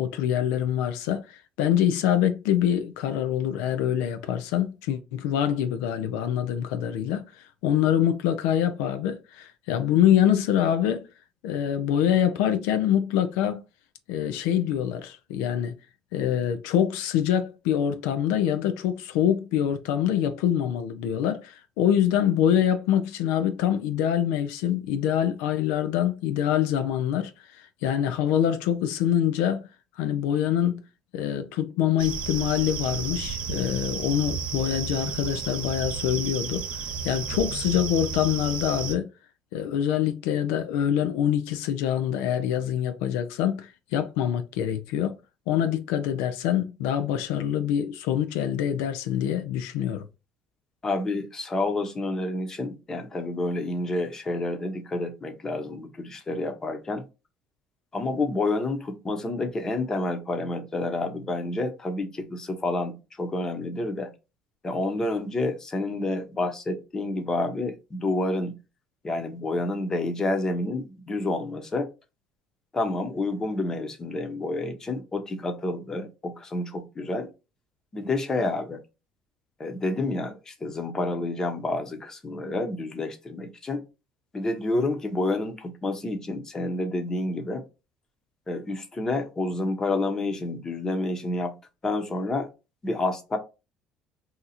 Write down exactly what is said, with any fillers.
o tür yerlerin varsa. Bence isabetli bir karar olur eğer öyle yaparsan. Çünkü var gibi galiba anladığım kadarıyla. Onları mutlaka yap abi. Ya bunun yanı sıra abi e, boya yaparken mutlaka e, şey diyorlar. Yani e, çok sıcak bir ortamda ya da çok soğuk bir ortamda yapılmamalı diyorlar. O yüzden boya yapmak için abi tam ideal mevsim, ideal aylardan ideal zamanlar. Yani havalar çok ısınınca hani boyanın e, tutmama ihtimali varmış. E, onu boyacı arkadaşlar bayağı söylüyordu. Yani çok sıcak ortamlarda abi e, özellikle ya da öğlen on iki sıcağında eğer yazın yapacaksan yapmamak gerekiyor. Ona dikkat edersen daha başarılı bir sonuç elde edersin diye düşünüyorum. Abi sağ olasın önerin için. Yani tabii böyle ince şeylere de dikkat etmek lazım bu tür işleri yaparken. Ama bu boyanın tutmasındaki en temel parametreler abi bence tabii ki ısı falan çok önemlidir de. Ya ondan önce senin de bahsettiğin gibi abi duvarın yani boyanın değeceği zeminin düz olması. Tamam, uygun bir mevsimdeyim boya için. O tik atıldı. O kısım çok güzel. Bir de şey abi. Dedim ya işte zımparalayacağım bazı kısımları düzleştirmek için. Bir de diyorum ki boyanın tutması için senin de dediğin gibi üstüne o zımparalama işini, düzleme işini yaptıktan sonra bir astar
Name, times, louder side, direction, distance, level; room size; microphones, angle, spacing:
voice 1, 0.0-11.1 11.4-13.6 14.1-15.8 16.1-29.6 30.0-30.8 31.1-39.1 39.5-45.2 45.5-50.1, left 10 dB, 90° left, 0.4 m, -25 dB
sound 1, 32.0-38.9, right 6 dB, 55° right, 0.9 m, -32 dB
voice 2, 50.8-57.0 57.9-64.1 64.6-68.5 69.0-71.9 72.7-77.3 77.9-78.8 79.6-83.8 84.3-87.6 88.5-91.5 91.8-92.5 92.8-93.4, left 2 dB, 25° left, 0.9 m, -29 dB
2.8 x 2.4 x 4.1 m
cardioid pair, 110°, 2 cm